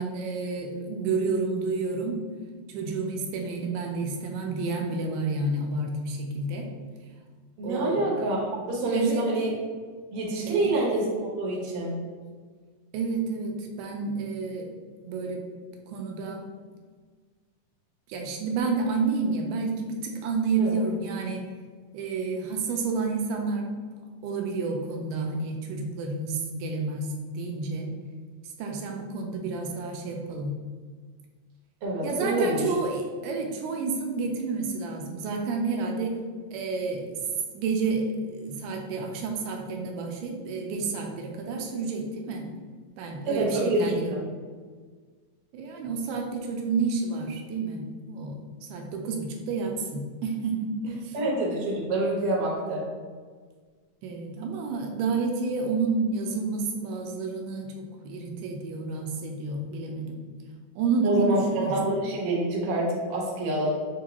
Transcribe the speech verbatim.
Eee, görüyorum, duyuyorum. Çocuğumu istemeyeni ben de istemem diyen bile var yani abartı bir şekilde. Ne O alaka? O da sonuçta, Evet. hani, yetişkin eğlencesi olduğu için. Evet, evet. Ben, eee, böyle konuda ya, şimdi ben de anneyim ya, belki bir tık Hı. anlayabiliyorum. Yani, eee, hassas olan insanlar olabiliyor o konuda. Hani, çocuklarınız gelemez deyince. İstersen bu konuda biraz daha şey yapalım. Ya Evet, zaten çoğu dinliyorum. evet çoğu insanın getirmemesi lazım. Zaten herhalde e, s- gece saatleri, akşam saatlerine başlayıp e, geç saatlere kadar sürecek değil mi? Ben öyle bir Evet, şey öyle planlıyorum. duruyor. E, Yani o saatte çocuğun ne işi var değil mi? O saat dokuz buçukta yatsın. Bence de çocuklar uykuya vakti. Evet, ama davetiye onun yazılması bazılarını çok irite ediyor, rahatsız ediyor. Bilemedim. Onu O da bir zaman düşünürüz. planlama işini çıkartıp askıya alıp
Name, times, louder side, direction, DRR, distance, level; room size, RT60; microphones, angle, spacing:
voice 1, 0.0-2.2 2.7-6.7 7.6-8.0 8.9-9.3 10.4-10.7 12.9-14.7 15.0-15.5 15.9-16.5 18.1-21.4 21.9-23.7 24.2-27.1 27.4-27.9 28.6-30.5 32.0-36.2 36.5-37.2 37.5-42.5 43.0-44.1 45.5-48.4 48.7-51.2 54.0-60.2 60.8-61.8, right 4 dB, 85° right, 2 dB, 2.2 m, -30 dB
voice 2, 7.6-9.5 10.1-12.0 20.6-20.7 31.8-32.6 43.3-44.2 51.1-52.8 61.0-63.7, right 2 dB, 60° right, -4 dB, 1.6 m, -27 dB
6.7 x 2.4 x 2.9 m, 1.5 s
omnidirectional pair, 3.7 m